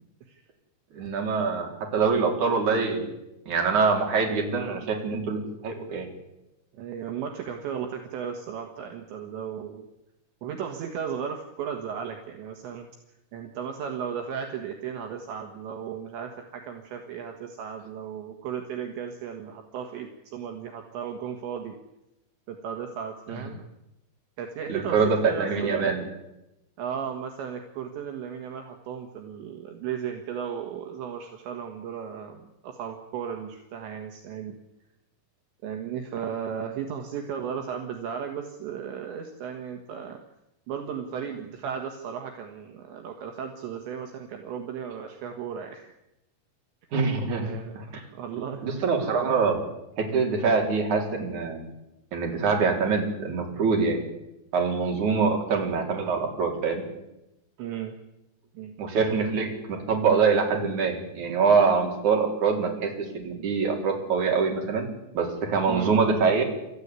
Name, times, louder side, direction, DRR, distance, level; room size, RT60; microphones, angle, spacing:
voice 1, 0.9-3.1 3.5-6.1 23.3-23.4 24.7-26.0 46.9-48.0 48.6-49.6 50.0-51.7 52.1-54.0 54.5-56.8 58.8-62.9 63.2-64.9 65.1-66.4, right 5 dB, 40° right, 2 dB, 5.2 m, -24 dB
voice 2, 6.7-9.9 10.4-12.9 13.3-21.8 22.5-23.6 24.4-25.9 26.8-34.6 35.6-40.2 40.7-45.9 47.4-48.6 52.6-52.7 57.6-57.9 58.6-58.7 63.4-63.5 65.7-65.9, right 7 dB, 70° right, 3 dB, 3.8 m, -35 dB
28.0 x 14.0 x 9.8 m, 0.92 s
omnidirectional pair, 5.5 m